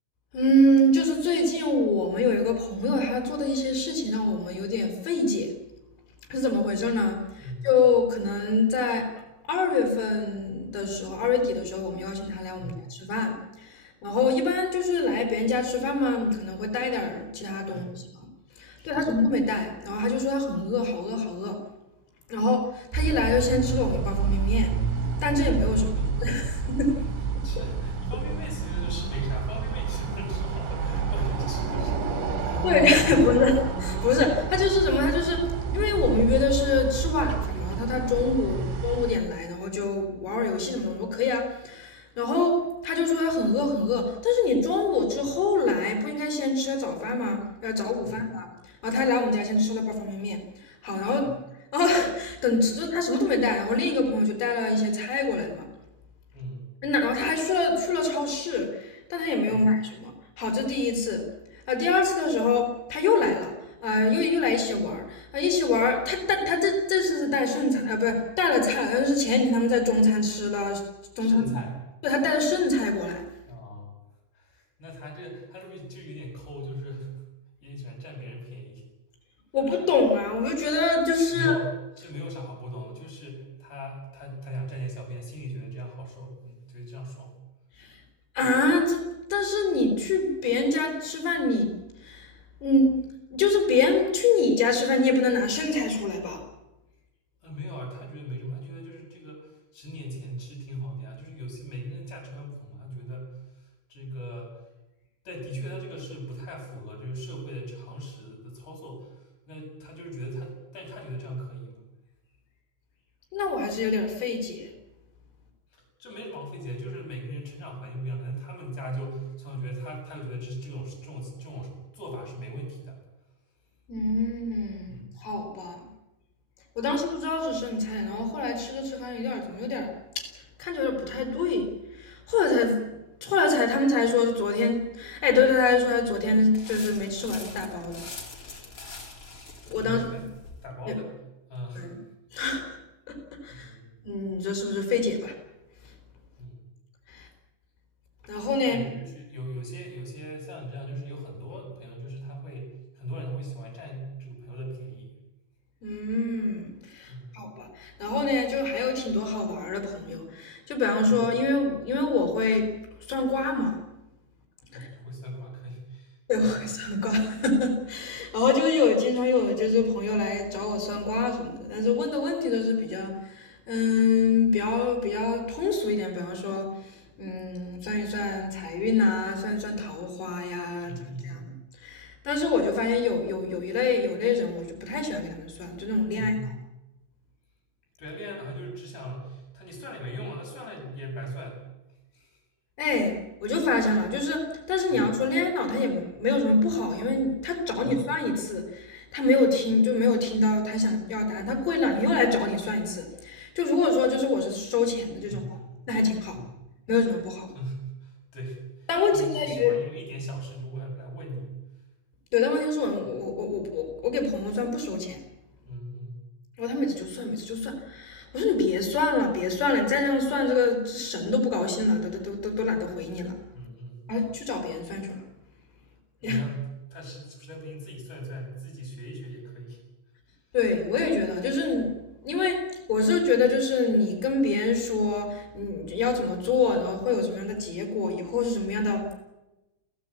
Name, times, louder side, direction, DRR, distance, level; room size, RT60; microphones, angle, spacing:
voice 1, 0.3-5.6 6.3-7.2 7.6-9.1 9.5-18.0 18.6-21.6 22.3-24.8 25.2-27.0 27.6-27.7 32.6-48.5 48.8-50.4 50.6-51.3 51.7-55.7 56.8-61.2 61.7-63.5 63.8-70.8 71.2-71.5 72.0-73.3 79.5-81.5 87.8-87.9 88.4-89.0 89.3-91.7 92.0-92.3 92.6-93.0 93.3-96.4 113.3-114.7 123.9-125.9 126.8-130.2 130.6-131.7 132.0-138.0 138.4-138.6 139.7-140.2 140.9-141.0 141.8-142.0 142.3-142.8 143.1-143.2 143.4-143.7 144.0-145.3 147.1-147.3 148.3-148.8 155.8-162.7 163.1-163.8 164.7-164.9 166.3-176.7 177.2-181.4 181.8-186.3 192.8-205.4 205.9-206.4 206.9-207.5 208.9-209.7 212.3-215.2 216.6-223.4 224.1-225.2 226.2-226.4 230.5-232.0 232.2-232.6 232.9-239.1, left 3 dB, 75° left, 5 dB, 6.7 m, -25 dB
voice 2, 12.6-12.9 17.7-17.9 18.8-19.1 25.9-26.6 27.4-33.5 38.5-38.9 48.0-48.3 51.2-51.3 56.3-56.8 59.5-59.7 71.2-71.7 73.5-73.9 74.4-77.1 77.6-78.8 81.3-81.7 82.0-87.3 97.4-103.4 103.9-104.6 105.3-111.8 116.0-123.0 124.9-125.2 139.8-140.3 140.6-141.2 141.5-142.0 143.5-144.0 146.4-146.6 148.6-155.2 157.1-157.4 161.1-161.2 164.7-166.2 166.4-166.6 180.8-181.4 186.1-186.6 188.0-191.6 192.1-192.3 194.9-195.0 197.8-198.0 205.2-205.8 206.3-206.5 207.5-211.5 215.6-216.2 223.5-224.0 226.2-226.7 226.9-229.8, right 1 dB, 55° left, -1 dB, 9.7 m, -38 dB
sound 1, 22.9-39.2, right 6 dB, 90° right, 5.7 m, -28 dB
sound 2, 136.5-140.7, left 3 dB, 30° left, 4.3 m, -43 dB
29.0 x 15.5 x 8.7 m, 0.98 s
omnidirectional pair, 5.8 m